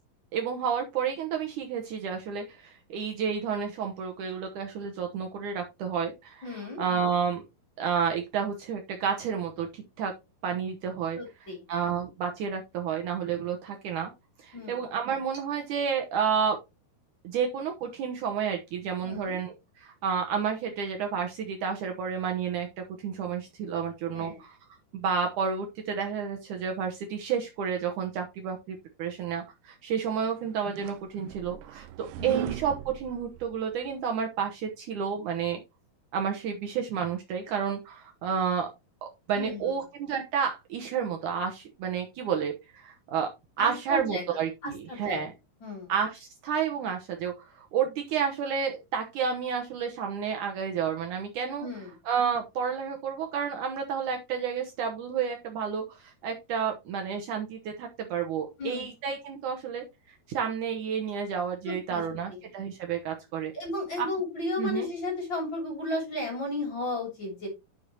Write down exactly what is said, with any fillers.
এবং হওয়ার পরেই কিন্তু আমি শিখেছি যে আসলে এই যে এই ধরনের সম্পর্ক এগুলোকে আসলে যত্ন করে রাখতে হয়। হুম। আম আ এটা হচ্ছে একটা গাছের মতো ঠিকঠাক পানি দিতে হয়। সত্যি। আ বাঁচিয়ে রাখতে হয়। না হলে এগুলো থাকে না। হুম। এবং আমার মনে হয় যে আ যেকোনো কঠিন সময় আরকি যেমন হুম। ধরেন আ আমার ক্ষেত্রে যেটা ভার্সিটিতে আসার পরে মানিয়ে নেয়া একটা কঠিন সময় ছিল আমার জন্য। হ্যাঁ। বা পরবর্তীতে দেখা যাচ্ছে যে ভার্সিটি শেষ করে যখন চাকরি-বাকরির প্রিপারেশন নেওয়া, সে সময়ও কিন্তু আমার জন্য কঠিন ছিল। তো এইসব কঠিন মুহূর্তগুলোতে কিন্তু আমার পাশে ছিল মানে আমার সেই বিশেষ মানুষটাই। কারণ আ অ মানে হুম। ও কিন্তু একটা ইসের মতো আশ মানে কি বলে? আ আশার আস্থার মতো জায়গা, আরকি। আস্থার হ্যাঁ, জায়গা। হুম। আস্থা এবং আশা যে ওর দিকে আসলে তাকিয়ে আমি আসলে সামনে আগায় যাওয়ার মানে আমি কেন হুম। আ পড়ালেখা করব? কারণ আমরা তাহলে একটা জায়গায় স্টেবল হয়ে একটা ভালো একটা মানে শান্তিতে থাকতে পারবো। হুম। এইটাই কিন্তু আসলে সামনে এগিয়ে নিয়ে যাওয়ার যে সত্যি, তাড়না সত্যি। সেটা হিসেবে কাজ করে। এবং আপ এবং প্রিয় হু, হু। মানুষের সাথে সম্পর্কগুলো আসলে এমনই হওয়া উচিত যে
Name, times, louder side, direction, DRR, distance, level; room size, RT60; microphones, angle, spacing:
voice 1, 0.3-7.4 7.8-10.1 10.4-11.2 11.7-14.1 14.4-16.6 17.2-24.6 24.9-35.6 36.1-38.7 39.0-43.3 43.6-45.3 45.9-51.7 52.1-63.5 64.0-64.1 64.6-64.9, right 7 dB, 70° right, 3 dB, 2.2 m, -30 dB
voice 2, 6.4-6.8 11.2-11.6 14.5-14.8 19.0-19.3 24.1-24.4 32.2-32.4 39.4-39.8 43.6-44.2 44.6-45.2 45.6-45.9 51.6-51.9 58.6-58.9 61.6-62.0 62.3-62.4 63.5-67.5, left 2 dB, 30° left, 2 dB, 3.4 m, -34 dB
sound 1, 30.3-34.0, right 16 dB, 90° right, 2.5 m, -39 dB
10.5 x 6.5 x 2.9 m, 0.24 s
omnidirectional pair, 4.4 m